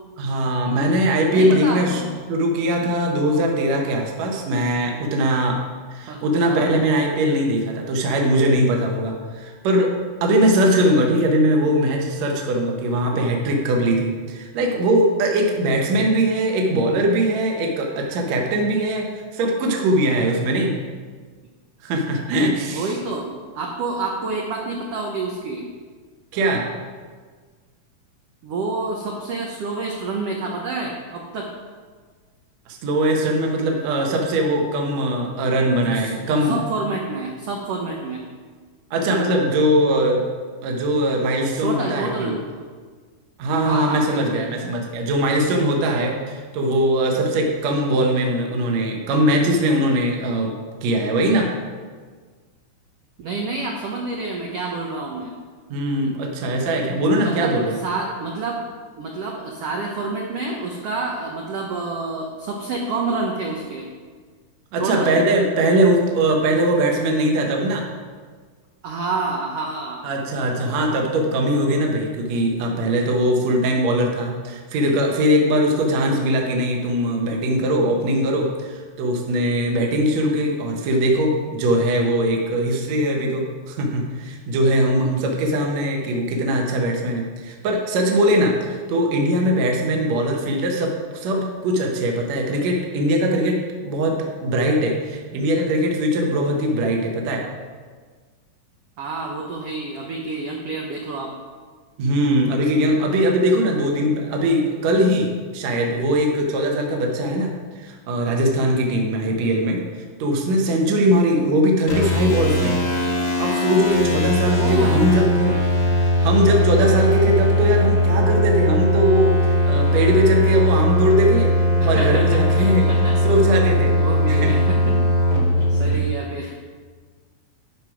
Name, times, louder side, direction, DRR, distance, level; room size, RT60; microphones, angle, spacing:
voice 1, 0.2-2.0 2.3-5.6 5.9-9.9 10.2-20.8 21.8-22.9 26.3-26.6 32.7-36.6 38.9-40.2 40.6-42.3 43.4-50.5 50.8-51.5 55.7-57.8 64.7-67.9 70.0-97.4 102.0-109.8 110.2-112.8 113.4-115.6 116.0-121.5 121.8-122.9 123.2-124.0 124.3-124.7, right 1 dB, 65° right, 1 dB, 2.0 m, -20 dB
voice 2, 1.3-2.0 6.1-6.7 22.7-25.7 28.4-31.5 35.9-38.2 41.6-42.6 43.6-44.5 53.2-55.3 57.2-57.5 57.8-58.6 59.0-63.9 64.8-65.2 68.8-70.1 99.0-101.3 114.6-115.0 121.9-123.2 124.0-125.0 125.7-126.5, right 3 dB, 80° right, 0 dB, 1.3 m, -28 dB
sound 1, 111.9-126.0, left 1 dB, 40° left, 1.2 m, -19 dB
11.0 x 6.0 x 4.9 m, 1.5 s
omnidirectional pair, 4.0 m